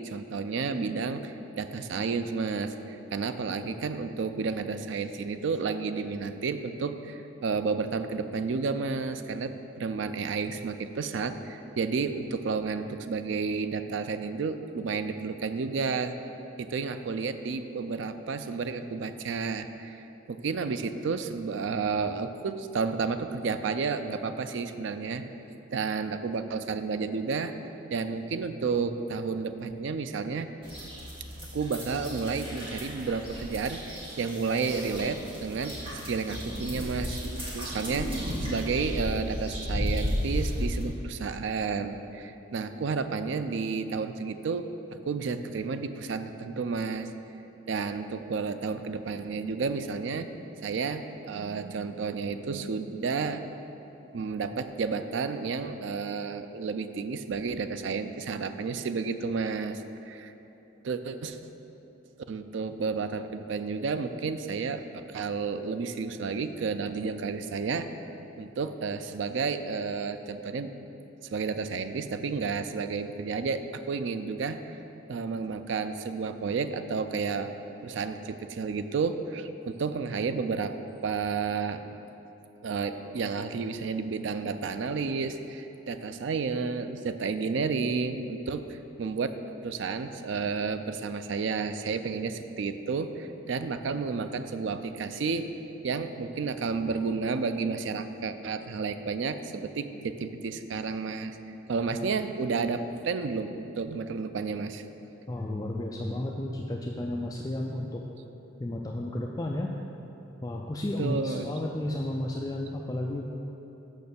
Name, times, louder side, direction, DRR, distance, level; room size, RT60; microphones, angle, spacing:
voice 1, 0.0-16.2 16.6-25.2 25.7-27.5 27.9-30.5 31.5-35.8 36.1-44.7 45.1-47.1 47.7-53.4 54.1-60.3 60.8-61.4 62.3-67.9 68.4-70.7 71.3-74.8 75.1-77.5 77.8-80.8 81.0-81.9 82.6-95.5 95.8-101.4 101.7-104.8 111.0-111.5, right 4 dB, 65° right, 10 dB, 0.4 m, -31 dB
sound 1, 30.6-40.8, equal, 25° right, 1.7 m, -34 dB
voice 2, 105.3-108.0 108.6-109.7 110.4-113.2, left 1 dB, 20° left, 0 dB, 0.3 m, -32 dB
6.4 x 5.7 x 6.9 m, 3.0 s
head